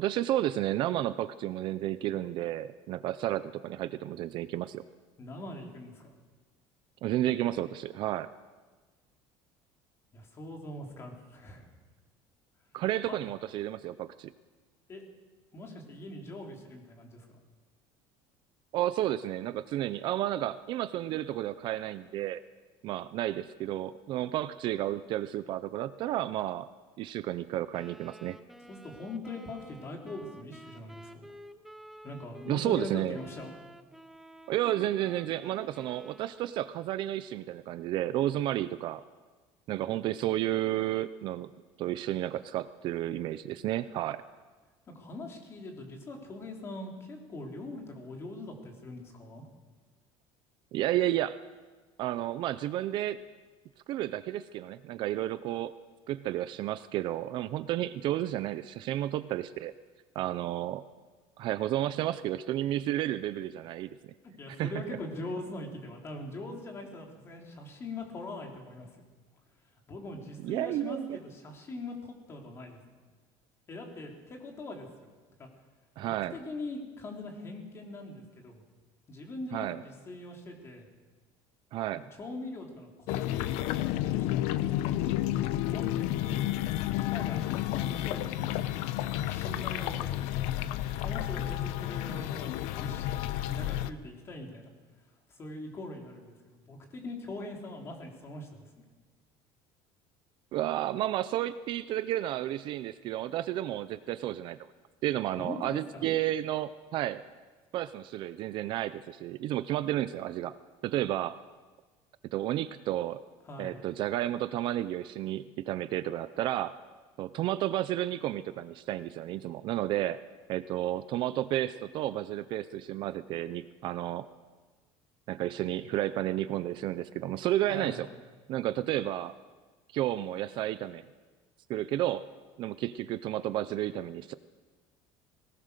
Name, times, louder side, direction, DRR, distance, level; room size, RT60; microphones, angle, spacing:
voice 1, 0.0-4.8 7.0-8.3 12.7-14.3 18.7-22.4 22.8-26.7 27.0-28.4 32.5-33.2 34.5-39.0 39.7-41.5 41.8-44.2 50.7-51.4 52.0-53.2 53.9-55.7 56.1-59.7 60.2-60.8 61.4-64.1 64.6-64.8 70.4-71.2 76.0-76.3 79.5-79.8 81.7-82.1 100.5-104.6 105.0-107.2 107.7-110.6 110.8-111.4 112.3-113.2 113.6-116.8 117.2-120.2 120.5-124.3 125.3-128.1 128.5-129.4 129.9-131.1 131.7-132.3 132.6-134.3, right 13 dB, 45° right, 14 dB, 0.5 m, -32 dB
voice 2, 5.2-6.0 10.1-11.7 13.1-13.2 14.9-15.0 15.5-17.3 28.7-31.3 32.0-33.6 44.9-49.5 64.2-68.9 69.9-72.8 73.7-75.1 75.4-75.5 76.0-78.6 79.1-80.9 81.9-83.7 84.0-85.0 85.6-86.4 86.9-87.4 87.7-88.7 89.1-90.4 91.0-93.2 93.5-94.7 95.3-98.5 98.8-98.9 105.3-106.1 113.4-113.8 127.7-128.0, left 2 dB, 25° left, 1 dB, 3.3 m, -42 dB
Wind instrument woodwind instrument, 27.7-36.8, equal, ahead, 0.7 m, -51 dB
sound 1, 83.1-93.9, left 13 dB, 70° left, 0.8 m, -31 dB
21.0 x 18.5 x 6.7 m, 1.3 s
cardioid pair, 175°, 11 cm